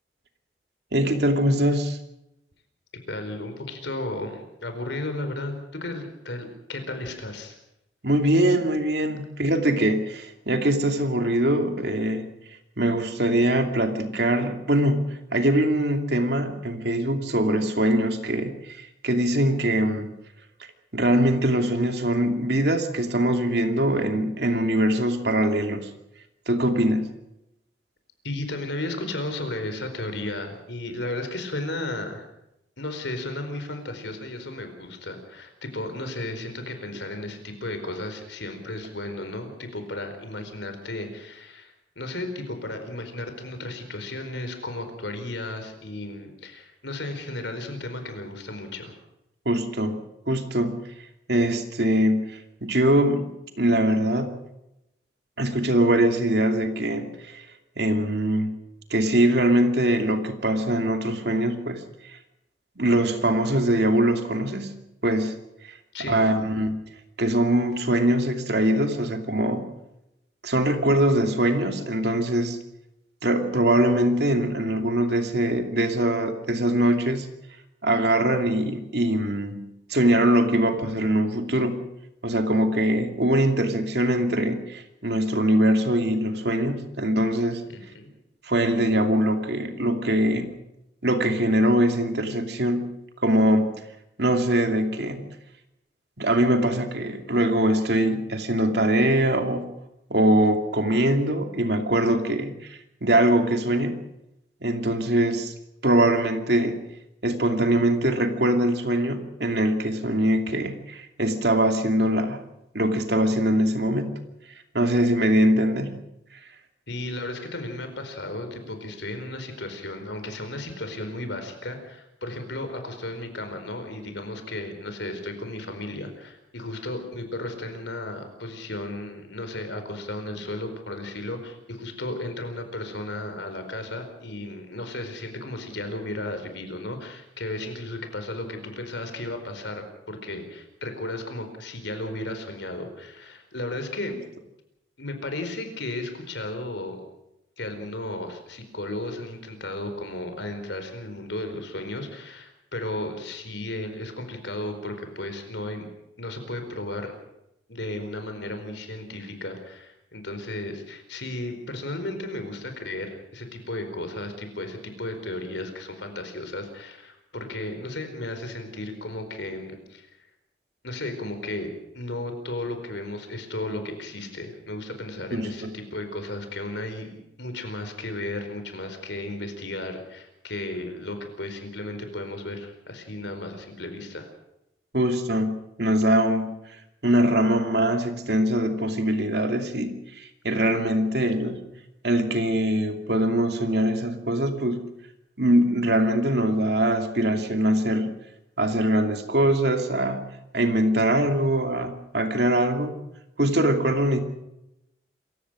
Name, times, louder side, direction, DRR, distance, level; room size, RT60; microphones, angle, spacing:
voice 1, 0.9-2.0 8.0-12.3 12.8-15.0 15.3-20.1 20.9-25.9 26.5-27.1 49.5-50.0 50.3-50.8 51.3-53.3 53.6-54.3 55.4-57.4 57.8-58.6 58.9-61.8 62.8-64.8 65.0-65.3 65.7-65.8 66.0-66.8 67.2-69.7 70.4-72.6 73.2-77.3 77.8-81.8 82.2-87.6 88.4-90.5 91.0-92.9 93.2-93.7 94.2-95.2 96.2-99.7 100.1-104.0 104.6-105.5 105.8-106.8 107.2-112.4 112.7-114.1 114.7-116.0 175.3-175.7 184.9-186.5 187.0-191.6 192.0-194.8 195.4-198.1 198.6-200.2 200.5-203.0 203.4-204.2, right 1 dB, 65° right, 6 dB, 2.7 m, -22 dB
voice 2, 3.1-7.6 28.2-32.3 32.8-49.0 65.9-66.2 87.7-88.1 116.9-144.1 145.0-147.0 147.6-155.9 156.2-157.1 157.7-170.1 170.8-184.3, left 2 dB, 80° left, 7 dB, 4.7 m, -34 dB
27.5 x 16.0 x 6.4 m, 0.86 s
head